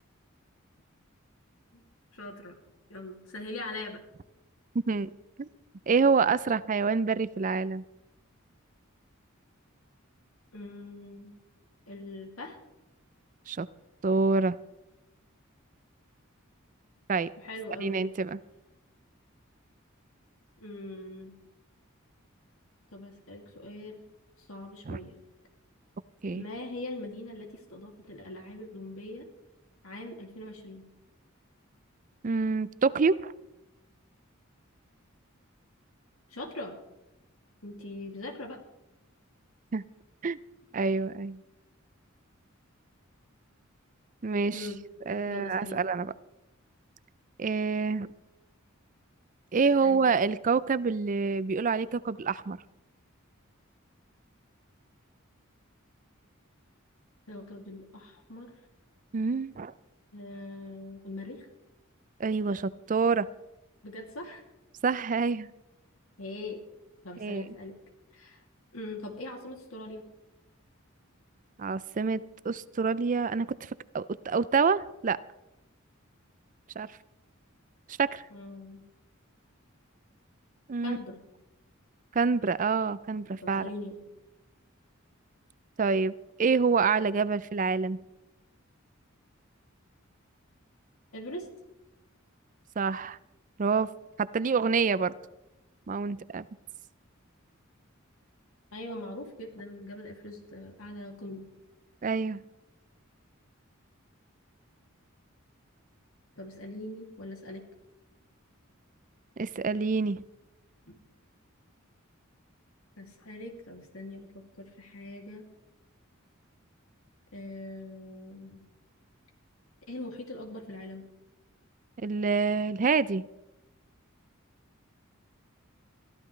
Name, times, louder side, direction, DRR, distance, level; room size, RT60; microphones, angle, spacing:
voice 1, 2.1-2.6 2.9-4.0 10.5-11.3 11.9-12.6 17.4-18.1 20.6-21.3 22.9-24.0 24.4-25.2 26.3-29.3 29.8-30.8 36.3-36.7 37.6-38.6 44.5-44.8 45.3-45.8 49.5-50.0 57.3-58.5 60.1-61.5 63.8-64.4 66.2-66.6 67.0-67.7 68.1-68.4 68.7-70.0 78.3-78.8 80.8-81.2 83.4-84.0 91.1-91.5 98.7-101.5 106.4-107.6 110.9-111.0 113.0-115.4 117.3-118.6 119.9-121.0, left 2 dB, 90° left, 2 dB, 2.7 m, -41 dB
voice 2, 4.7-5.1 5.4-5.5 5.9-7.8 13.5-13.7 14.0-14.6 17.1-17.3 17.8-18.4 24.9-25.0 26.2-26.4 32.2-33.3 39.7-39.8 40.2-40.4 40.7-41.4 44.2-44.7 45.1-46.1 47.4-48.1 49.5-52.6 59.1-59.7 62.2-63.3 64.8-65.5 67.2-67.4 71.6-73.7 73.9-75.2 76.8-76.9 78.0-78.2 80.7-81.0 82.1-83.7 85.8-88.0 92.8-93.2 93.6-93.9 94.2-95.1 95.9-96.4 102.0-102.4 109.4-110.2 122.0-123.2, right 4 dB, 40° right, 17 dB, 0.4 m, -27 dB
22.5 x 14.5 x 3.3 m, 0.94 s
head